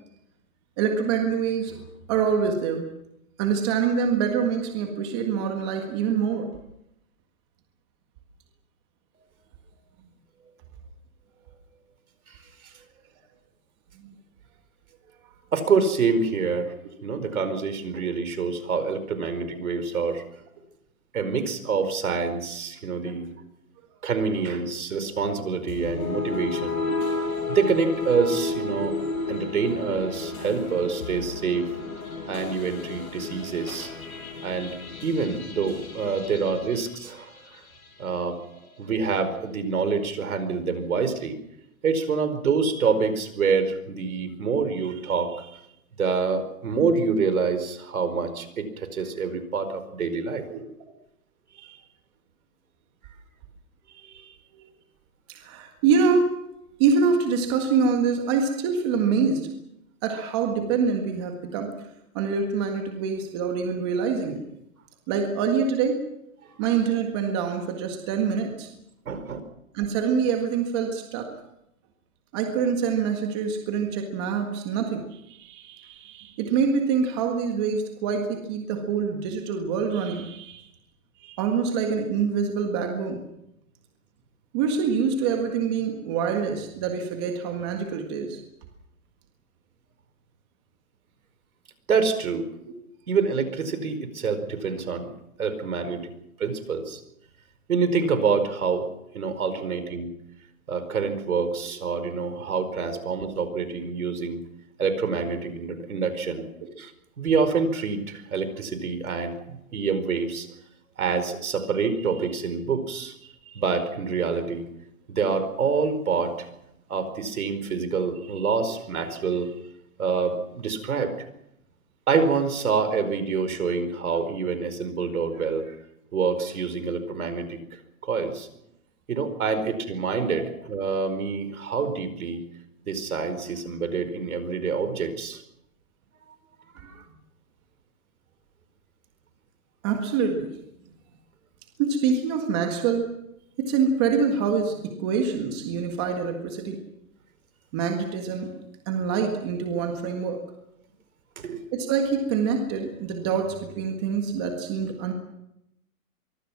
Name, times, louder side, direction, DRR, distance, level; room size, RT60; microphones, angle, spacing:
voice 1, 0.8-1.8 2.1-2.9 3.4-6.5 14.0-14.1 23.3-23.4 36.6-36.7 50.5-50.6 54.6-54.7 55.3-56.3 56.8-59.4 60.0-61.7 62.1-64.4 65.1-66.0 66.6-68.7 69.7-71.3 72.3-80.7 81.2-83.2 84.5-88.4 99.5-99.7 102.9-103.0 139.8-140.5 141.8-143.0 143.6-146.8 147.7-148.5 148.9-150.4 151.7-155.1, right 6 dB, 20° right, 3 dB, 1.7 m, -25 dB
voice 2, 15.5-16.7 17.0-20.2 21.1-23.3 24.0-26.8 27.5-28.9 29.3-31.7 32.3-33.9 34.4-34.8 35.0-37.6 38.0-38.4 38.8-41.4 41.8-45.5 46.0-50.4 51.6-51.8 54.1-54.3 69.0-69.4 91.9-92.5 93.1-95.1 95.4-96.1 96.4-97.0 97.7-98.9 99.1-100.1 100.7-104.4 104.8-106.5 106.8-106.9 107.2-110.5 111.0-113.1 113.5-114.6 115.1-116.5 116.9-119.5 120.0-121.1 122.1-125.8 126.1-127.6 128.0-128.5 129.1-132.4 132.9-135.4 136.8-137.0 151.4-151.6, right 5 dB, 70° right, 10 dB, 4.9 m, -26 dB
sound 1, 25.7-38.0, left 3 dB, 70° left, 7.4 m, -33 dB
24.0 x 22.5 x 6.1 m, 0.81 s
hypercardioid pair, 175°, 44 cm